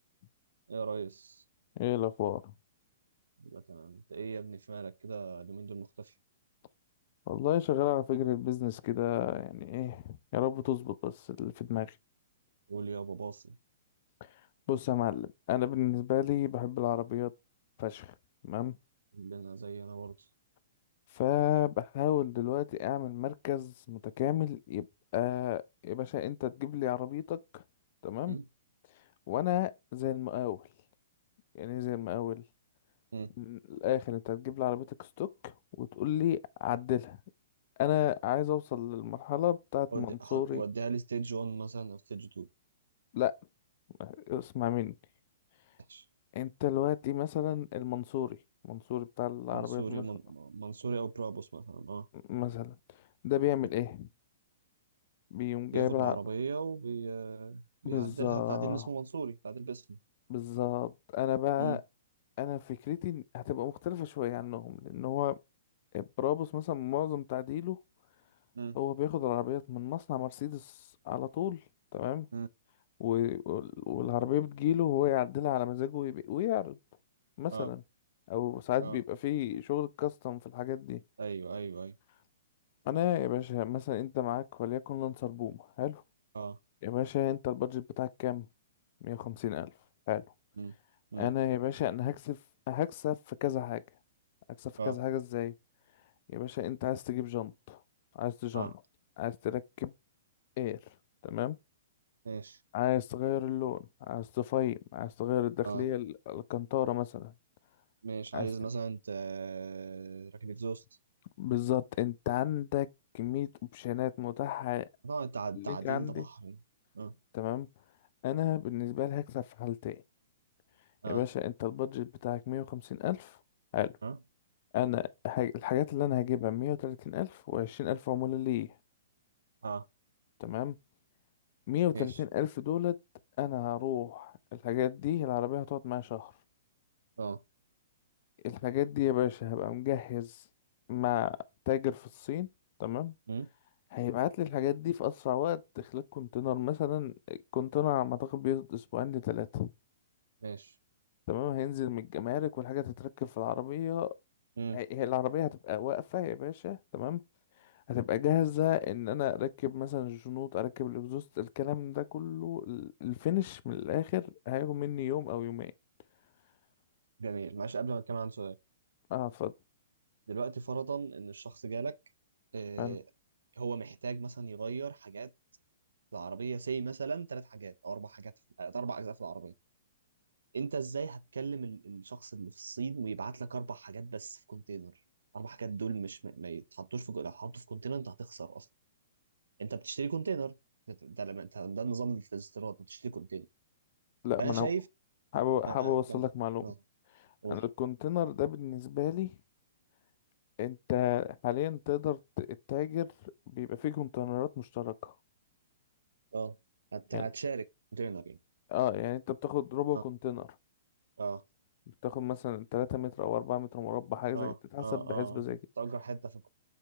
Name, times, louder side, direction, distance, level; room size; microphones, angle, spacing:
voice 1, 0.7-1.4 3.4-6.1 12.7-13.6 19.1-20.1 28.3-28.5 33.1-33.3 39.9-42.5 45.9-46.0 49.5-52.1 55.7-60.0 61.6-61.8 68.5-68.8 72.3-72.5 77.5-77.7 78.8-79.0 81.2-81.9 86.3-86.6 90.6-90.7 91.1-91.3 94.8-95.0 98.5-98.7 102.2-102.6 105.6-105.9 108.0-110.8 115.0-116.6 116.9-117.2 121.0-121.2 124.0-124.2 129.6-129.9 131.9-132.2 137.2-137.4 143.3-143.5 150.4-150.7 154.6-154.8 167.2-168.6 170.3-172.0 172.5-173.0 173.6-175.3 176.1-178.3 178.6-179.5 180.5-184.9 185.3-188.7 189.6-190.6 190.9-193.5 194.4-194.9 195.6-196.2 196.6-196.7 197.4-197.6 206.3-206.6 206.9-207.6 207.9-208.4 209.9-210.0 211.2-211.4 214.3-216.5, right 5 dB, 75° right, 0.5 m, -38 dB
voice 2, 1.8-2.5 7.3-11.9 14.7-17.3 17.8-18.1 18.4-18.7 21.1-24.9 25.1-27.6 28.0-28.4 29.3-30.7 31.5-32.4 33.4-37.2 37.8-40.6 43.1-43.4 44.0-44.9 46.3-48.4 48.7-50.0 52.3-52.8 53.2-54.1 55.3-56.2 57.8-58.9 60.3-61.8 62.4-65.4 65.9-67.8 68.7-70.7 71.0-71.6 71.9-72.3 73.0-76.8 77.4-77.8 78.3-81.0 82.9-86.0 86.8-88.5 89.0-89.7 90.1-90.2 91.2-92.4 92.7-93.8 94.6-95.5 96.3-97.8 98.1-98.7 99.2-99.9 100.6-100.8 101.2-101.6 102.7-107.3 108.3-108.5 111.4-112.9 113.1-114.9 115.6-116.3 117.3-117.7 118.2-120.0 121.1-123.4 123.7-123.9 124.7-128.7 130.4-130.8 131.7-133.0 133.4-136.3 138.4-140.4 140.9-141.4 141.7-142.5 142.8-143.1 143.9-149.7 151.3-154.1 154.7-157.2 157.9-165.7 169.1-169.5 172.8-173.0 194.2-194.7 195.3-196.6 197.5-199.3 200.6-203.1 203.5-205.1 207.1-207.2 208.7-210.4 212.0-215.6, left 13 dB, 50° left, 0.6 m, -32 dB
6.7 x 4.4 x 3.3 m
figure-of-eight pair, 120°, 0 cm